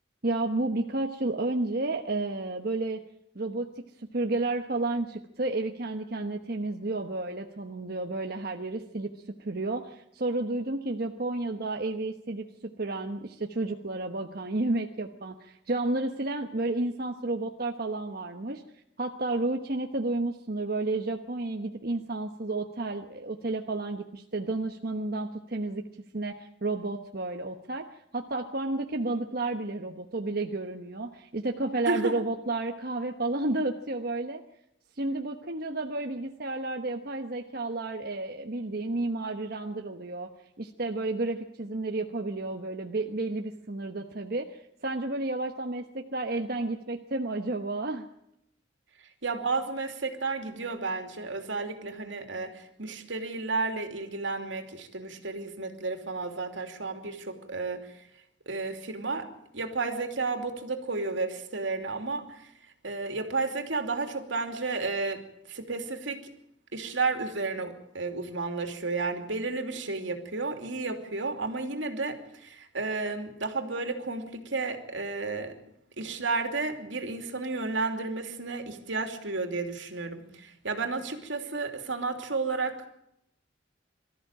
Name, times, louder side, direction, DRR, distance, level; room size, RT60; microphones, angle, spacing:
voice 1, 0.2-3.0 3.3-3.7 4.0-9.1 9.4-12.4 12.8-18.6 19.0-25.8 26.1-27.8 28.1-34.4 35.0-40.3 40.6-48.1, right 2 dB, 55° right, 3 dB, 1.1 m, -31 dB
voice 2, 31.8-32.2 49.2-57.8 58.5-59.3 59.5-62.5 62.8-65.2 65.5-66.2 66.7-75.5 76.0-82.9, right 3 dB, 85° right, 5 dB, 2.8 m, -32 dB
23.5 x 14.0 x 8.9 m, 0.79 s
head